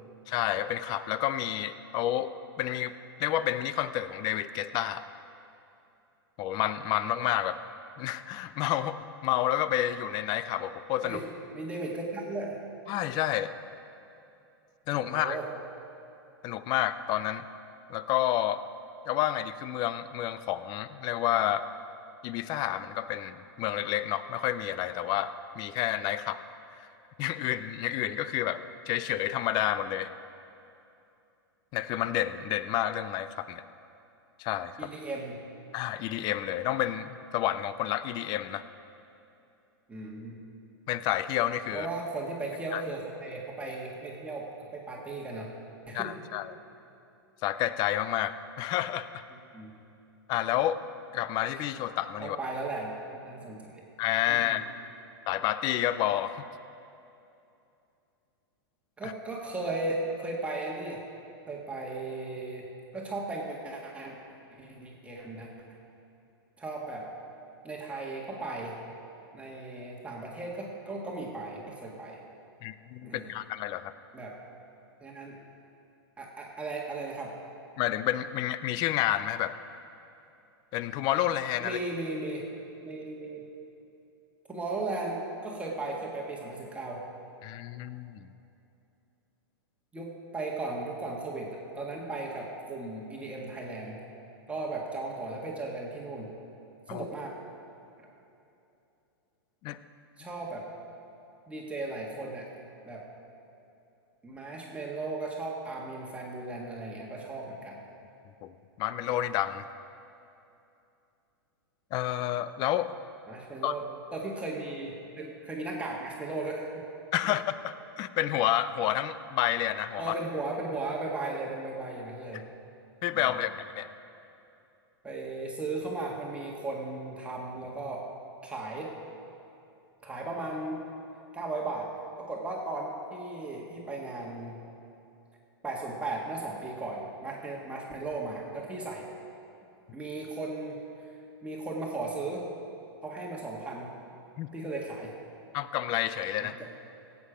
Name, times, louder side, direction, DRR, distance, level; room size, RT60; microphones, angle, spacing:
voice 1, 0.3-2.3 2.6-2.9 3.2-5.0 6.4-7.6 8.0-11.2 12.9-13.5 14.9-15.4 16.4-17.5 17.9-18.6 19.1-21.6 22.2-26.4 27.2-28.6 28.9-30.1 31.7-33.6 34.4-34.9 35.7-38.6 40.9-41.9 42.7-42.8 45.9-46.6 47.4-49.2 50.3-50.8 51.1-52.4 54.0-54.6 55.3-56.5 59.0-59.1 72.6-73.9 77.8-79.6 80.7-81.8 87.4-88.3 96.9-97.1 99.6-99.8 108.4-109.6 111.9-112.9 113.6-113.7 117.1-120.1 122.3-122.4 123.0-123.5 123.8-123.9 144.4-144.5 145.5-146.6, left 13 dB, 35° left, 14 dB, 0.5 m, -29 dB
voice 2, 11.5-12.6 15.0-15.5 34.8-35.4 39.9-40.4 41.7-45.5 45.9-46.1 49.5-49.7 51.5-51.6 52.2-53.8 54.3-54.6 59.0-61.0 61.5-62.7 62.9-64.2 64.6-65.5 66.6-67.1 67.6-68.8 69.3-72.2 73.0-73.3 74.1-74.3 75.0-75.4 76.2-77.3 81.6-82.5 82.8-83.5 84.5-87.0 89.9-94.0 94.5-96.3 96.9-97.4 100.2-100.6 101.5-102.5 102.8-103.0 104.2-107.8 113.3-116.8 117.2-117.3 120.0-122.4 123.1-123.4 125.0-128.1 128.4-129.0 130.0-130.8 131.3-131.9 132.2-134.6 135.6-139.1 139.9-140.8 141.4-142.4 143.0-143.9 144.5-145.1 146.4-146.5, right 2 dB, 10° right, -2 dB, 1.6 m, -36 dB
16.5 x 8.4 x 5.0 m, 2.7 s
hypercardioid pair, 135°, 13 cm